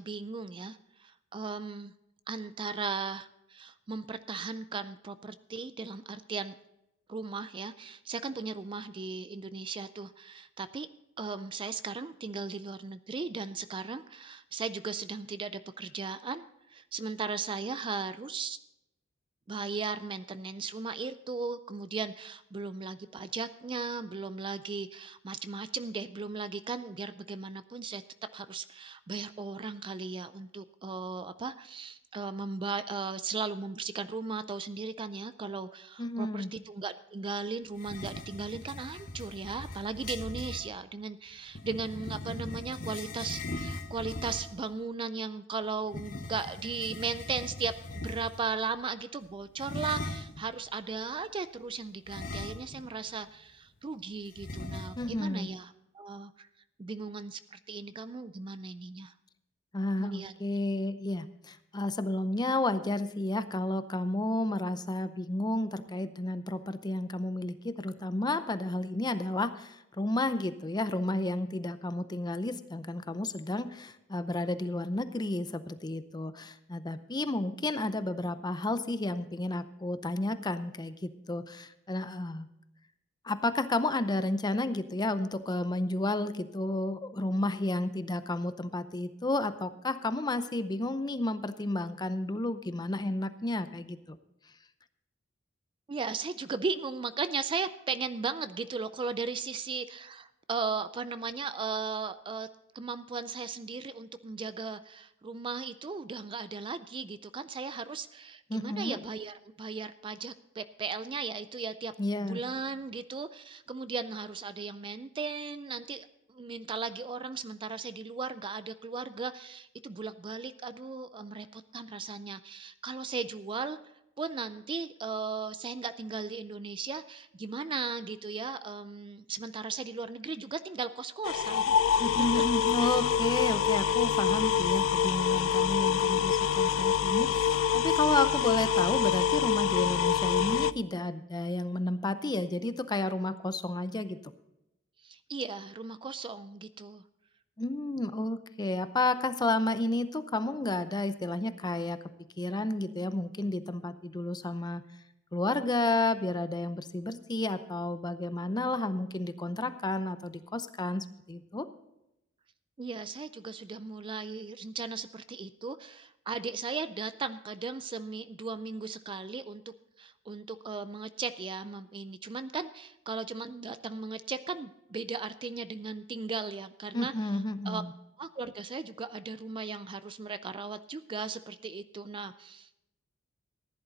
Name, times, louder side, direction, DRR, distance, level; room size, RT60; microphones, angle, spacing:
voice 1, 0.0-1.9 2.3-6.5 7.1-10.9 11.2-18.6 19.5-28.0 28.3-56.5 56.8-59.1 60.0-60.3 95.9-102.5 102.7-111.9 112.2-132.2 132.8-133.1 145.0-147.0 162.8-177.8 178.2-182.8, right 4 dB, 25° right, 13 dB, 0.3 m, -37 dB
voice 2, 36.0-36.5 55.0-55.5 59.7-82.5 83.2-94.2 108.5-109.0 112.0-112.4 132.0-144.2 147.6-152.0 152.4-154.8 155.3-161.7 176.9-177.9, left 2 dB, 20° left, 12 dB, 0.6 m, -31 dB
sound 1, 37.7-40.7 41.5-44.7 45.9-48.5 49.6-50.4 52.1-53.0 53.3-53.4 54.4-55.2, left 2 dB, 45° left, 1.0 m, -40 dB
sound 2, 131.2-140.7, left 8 dB, 75° left, 0.4 m, -26 dB
15.0 x 10.5 x 4.0 m, 0.88 s
head